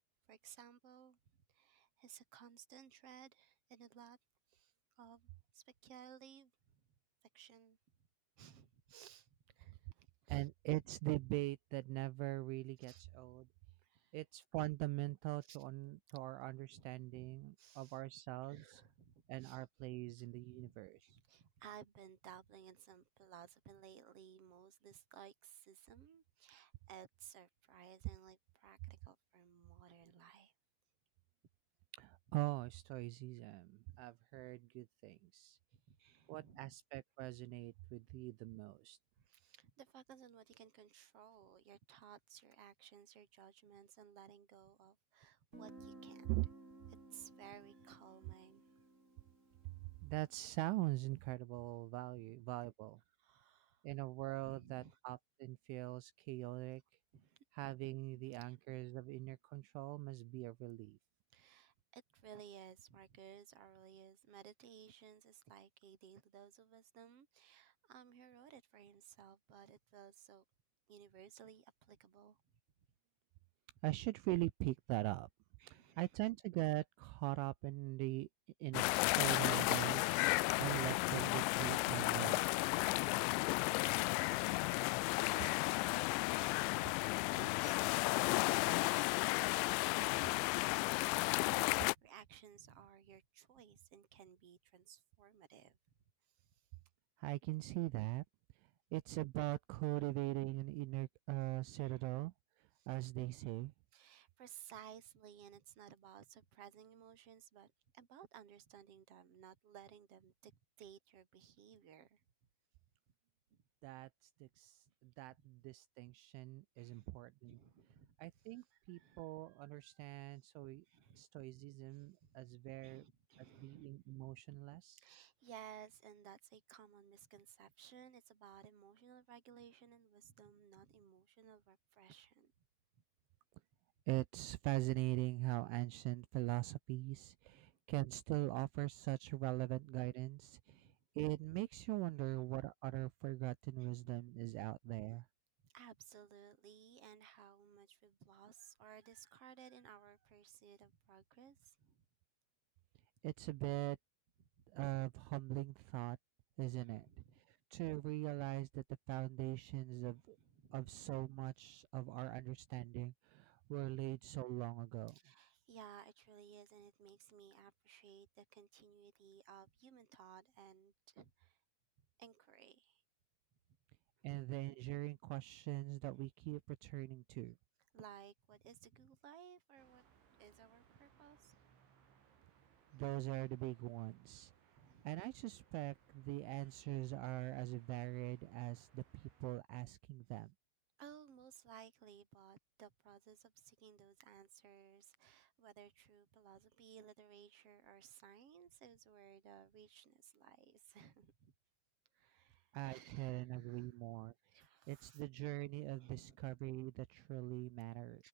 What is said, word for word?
For example, is a constant thread in a lot of speculative fiction. And it's debate that never really gets old. It's fundamental to, un- to our understanding of ourselves and our place in the universe. I've been dabbling in some philosophy lately, mostly Stoicism. It's surprisingly practical for modern life. Oh, Stoicism. I've heard good things. What aspect resonate with you the most? The focus on what you can control, your thoughts, your actions, your judgments, and letting go of what you can't. It's very calming. That sounds incredible value valuable. In a world that often feels chaotic, having the anchors of inner control must be a relief. It really is, Marcus Aurelius. Meditations is like a daily dose of wisdom. Um, he wrote it for himself, but it feels so universally applicable. I should really pick that up. I tend to get caught up in the in ceremonial and let meditation drift. Your actions are your choice and can be transformative. I can see that. It's about cultivating an inner uh, citadel, as they say. Precisely, and it's not about suppressing emotions, but about understanding them, not letting them dictate your behavior. That's this, that distinction is important. I think people understand so stoicism as very as being emotionless. Yes, and that's a common misconception. It's about emotional regulation and wisdom, not emotional repression. It's fascinating how ancient philosophies can still offer such relevant guidance. It makes you wonder what other forgotten wisdom is out there. Absolutely, and how much we've lost or discarded in our pursuit of progress. It's a bit of humbling thought, isn't it? To realize that the foundations of of so much of our understanding were laid so long ago. Yeah, it really is, and it makes me appreciate the continuity of human thought and inquiry. And the enduring questions that we keep returning to. Like, what is the good life or what is our purpose? Those are the big ones. And I suspect the answers are as varied as the people asking them. Oh, most likely, but the process of seeking those answers, whether through philosophy, literature, or science, is where the richness lies. I couldn't agree more. It's the journey of discovery that truly matters.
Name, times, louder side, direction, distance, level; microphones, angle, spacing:
voice 1, 0.3-1.2 1.5-4.2 4.5-5.3 5.5-6.8 7.2-7.8 8.4-10.5 12.9-13.0 13.8-14.2 15.5-15.6 16.5-17.0 17.6-18.0 18.4-19.6 20.0-30.5 35.7-36.7 38.0-38.1 39.2-46.3 47.1-48.9 53.2-53.9 54.4-55.0 57.1-57.4 58.1-58.6 61.3-70.4 70.9-72.4 75.6-76.1 80.9-81.0 82.8-83.1 83.7-95.8 96.4-96.7 101.7-102.1 102.8-102.9 103.4-112.2 113.5-113.6 114.9-115.0 116.8-117.1 117.4-120.0 120.4-120.5 120.8-121.3 121.9-122.4 122.8-123.9 125.0-132.5 137.5-137.8 140.7-141.0 142.1-142.4 143.8-144.1 145.6-152.0 154.6-154.7 156.7-157.5 160.1-160.8 162.1-162.5 165.1-171.6 172.2-173.0 174.2-174.3 177.9-180.0 180.4-181.8 184.8-185.1 191.0-201.5 202.1-203.9 204.5-205.3 205.9-206.4 208.2-208.3, right 9 dB, 40° right, 2.7 m, -59 dB
voice 2, 10.3-13.5 14.1-18.8 19.3-21.0 31.9-35.6 36.3-39.0 46.3-46.5 50.0-53.0 53.8-56.8 57.5-61.0 73.8-75.3 75.7-78.3 78.6-82.5 97.2-98.2 98.9-103.7 113.8-117.6 118.2-120.9 121.2-123.0 123.6-125.0 134.1-145.3 153.2-154.0 154.7-156.2 156.6-157.1 157.5-160.4 160.7-165.2 174.2-177.6 182.9-190.5 202.7-204.3 204.9-208.3, right 21 dB, 80° right, 3.0 m, -42 dB
Guitar, 45.5-51.1, right 2 dB, 15° right, 5.3 m, -58 dB
sound 1, 78.7-91.9, left 24 dB, 85° left, 2.6 m, -34 dB
sound 2, 179.8-189.5, right 8 dB, 65° right, 6.1 m, -71 dB
omnidirectional pair, 5.8 m